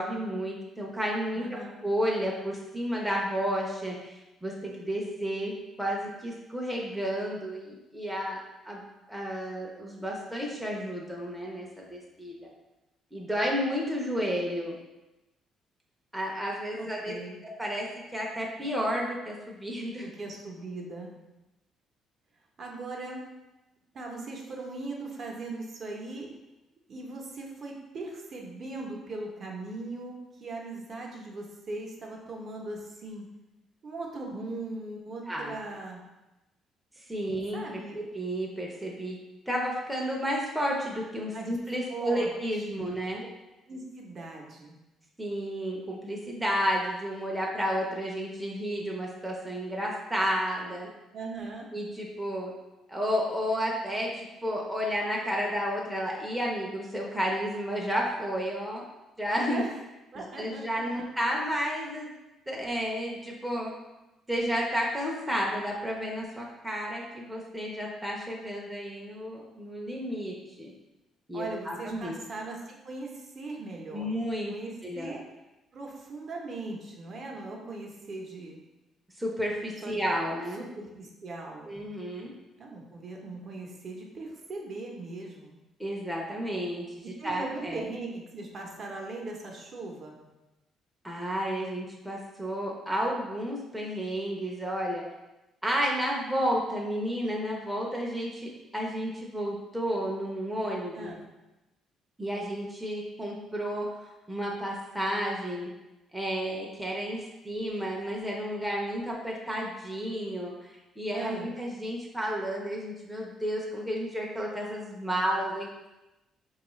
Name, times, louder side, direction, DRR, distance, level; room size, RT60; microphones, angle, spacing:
voice 1, 0.0-5.5 5.8-8.8 9.1-12.5 13.1-14.8 16.1-17.2 17.6-17.9 18.1-20.1 35.3-35.6 37.0-39.2 39.5-43.2 45.2-50.9 51.7-52.5 52.9-58.8 59.2-59.7 60.4-62.1 62.5-63.7 64.3-70.7 71.3-72.2 73.9-74.5 74.8-75.2 79.2-80.6 81.7-82.3 85.8-87.8 91.0-95.1 95.6-101.1 102.2-103.9 104.3-105.7 106.1-115.9, equal, 5° right, -3 dB, 0.5 m, -32 dB
voice 2, 1.4-1.8 16.7-17.4 20.0-21.1 22.6-23.2 23.9-26.3 26.9-33.3 33.8-36.0 37.5-38.0 41.3-41.5 41.9-42.9 43.7-44.8 51.1-51.7 59.5-59.7 60.1-61.0 71.3-74.1 74.5-75.3 75.7-78.6 79.8-80.0 80.6-81.7 82.6-85.6 87.2-90.2 100.9-101.2 111.1-111.5, right 2 dB, 40° right, 0 dB, 0.7 m, -39 dB
4.5 x 2.3 x 3.0 m, 1.0 s
cardioid pair, 135°, 0 cm